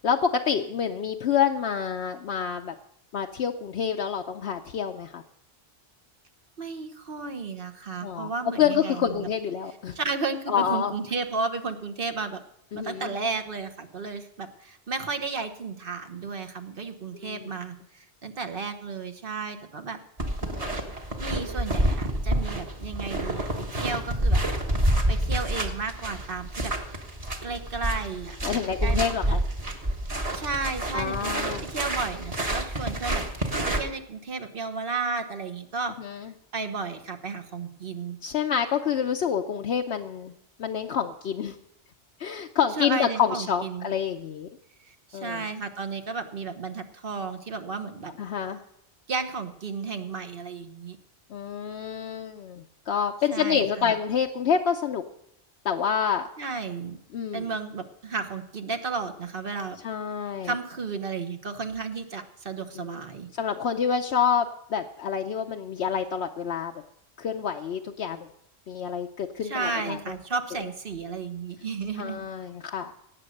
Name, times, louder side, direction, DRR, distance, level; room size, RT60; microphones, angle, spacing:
voice 1, 0.0-2.8 3.1-5.2 8.0-8.3 8.6-10.0 10.5-10.9 12.7-13.2 17.1-17.5 20.4-20.8 28.4-29.4 30.9-31.7 36.0-36.3 38.2-40.3 40.6-41.6 42.2-44.5 45.1-45.4 48.2-48.6 51.3-55.0 55.6-56.3 57.1-57.5 59.8-60.5 62.7-62.9 63.3-66.7 67.2-68.3 68.7-70.2 72.0-72.9, left 7 dB, 70° left, 3 dB, 0.9 m, -27 dB
voice 2, 6.6-9.3 10.0-12.4 12.7-20.0 21.2-24.4 25.1-26.7 27.4-29.4 30.3-31.4 31.7-36.0 36.5-38.2 42.8-43.9 44.9-48.1 49.1-51.0 53.3-53.9 56.4-57.0 57.3-59.8 60.4-63.3 69.4-72.2, right 4 dB, 55° right, 8 dB, 1.2 m, -33 dB
sound 1, 20.2-33.8, right 1 dB, 35° right, 1.5 m, -28 dB
17.5 x 7.8 x 6.4 m, 0.77 s
omnidirectional pair, 1.1 m